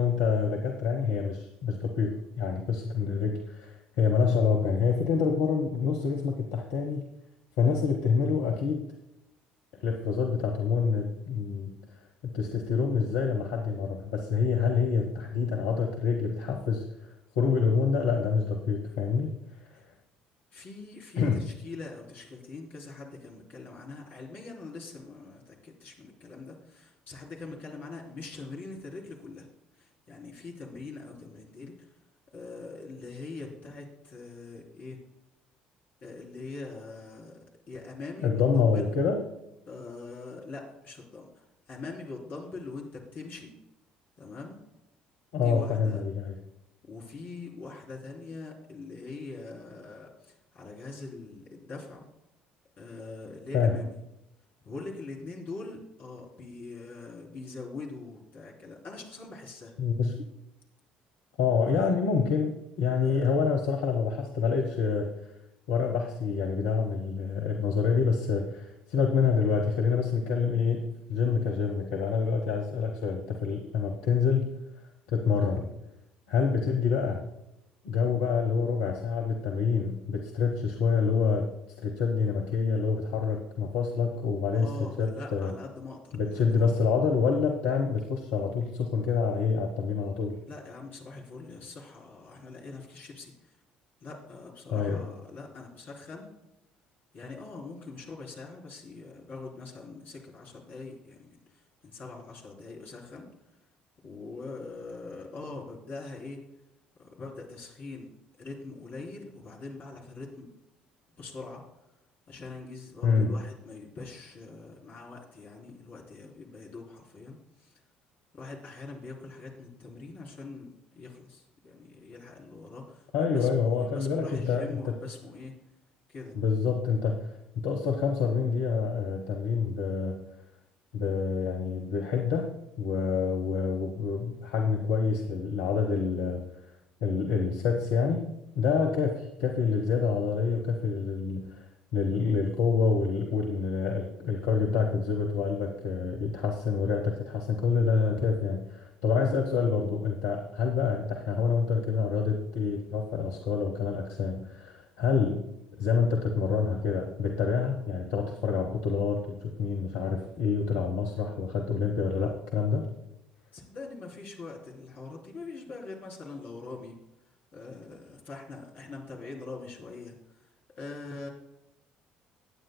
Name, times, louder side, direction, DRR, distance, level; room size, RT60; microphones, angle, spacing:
voice 1, 0.0-7.0 7.6-8.9 9.8-11.8 12.2-16.9 17.4-19.3 21.2-21.5 38.2-39.2 45.3-46.3 53.5-53.8 59.8-60.2 61.4-65.1 65.7-74.5 75.1-75.7 76.3-77.3 77.8-81.5 81.8-85.6 86.1-90.4 94.7-95.0 113.0-113.3 123.1-124.7 126.4-130.2 130.9-132.5 132.8-136.5 137.0-155.5 155.8-162.9, left 5 dB, 60° left, 2 dB, 1.0 m, -27 dB
voice 2, 20.5-29.5 29.7-31.9 32.3-35.0 36.0-39.0 39.7-43.5 44.2-44.6 45.4-46.1 46.8-52.1 52.8-53.9 54.6-59.7 61.7-62.0 63.0-63.3 71.2-71.6 84.5-86.7 90.5-93.6 94.0-96.3 97.1-103.3 104.0-106.4 107.0-108.1 108.4-110.5 111.2-111.6 112.3-117.7 118.3-125.5 126.1-126.4 163.5-167.0 167.5-170.5 170.8-171.3, left 3 dB, 40° left, -2 dB, 3.4 m, -43 dB
21.0 x 9.0 x 2.2 m, 0.89 s
figure-of-eight pair, 55°, 4 cm